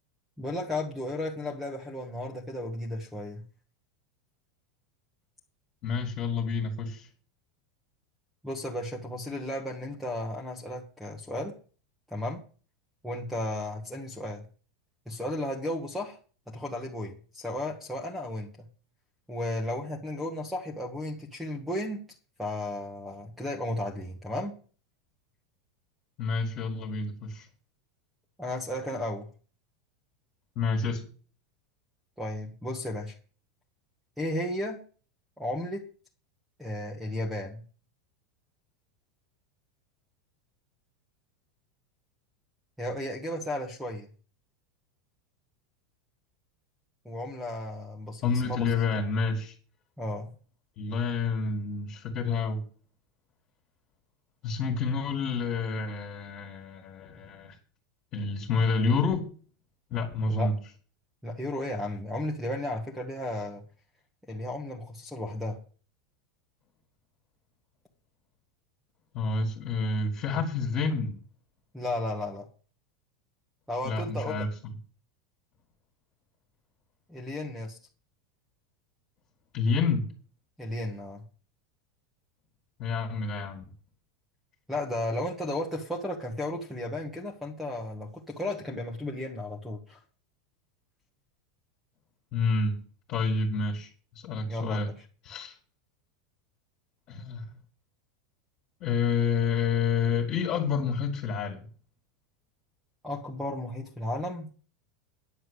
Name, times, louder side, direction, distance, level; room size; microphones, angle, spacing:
voice 1, 0.4-3.4 8.4-11.5 12.1-12.4 13.0-14.5 15.1-16.2 16.5-18.5 19.3-22.0 22.4-24.6 28.4-29.3 32.2-33.1 34.2-34.8 35.4-35.8 36.6-37.6 42.8-44.1 47.0-48.7 48.9-49.1 50.0-50.3 60.3-60.5 61.2-63.6 64.3-65.6 71.7-72.5 73.7-74.5 77.1-77.8 80.6-81.2 84.7-90.0 94.5-94.8 103.0-104.5, left 1 dB, ahead, 1.1 m, -34 dB
voice 2, 5.8-7.1 26.2-27.5 30.6-31.0 48.2-49.5 50.8-52.6 54.4-57.6 58.1-59.3 59.9-60.5 69.1-71.2 73.8-74.5 79.5-80.1 82.8-83.6 92.3-92.8 93.1-94.9 95.2-95.6 97.1-97.5 98.8-101.7, left 4 dB, 30° left, 2.0 m, -28 dB
9.5 x 6.6 x 8.2 m
supercardioid pair, 170°, 3 cm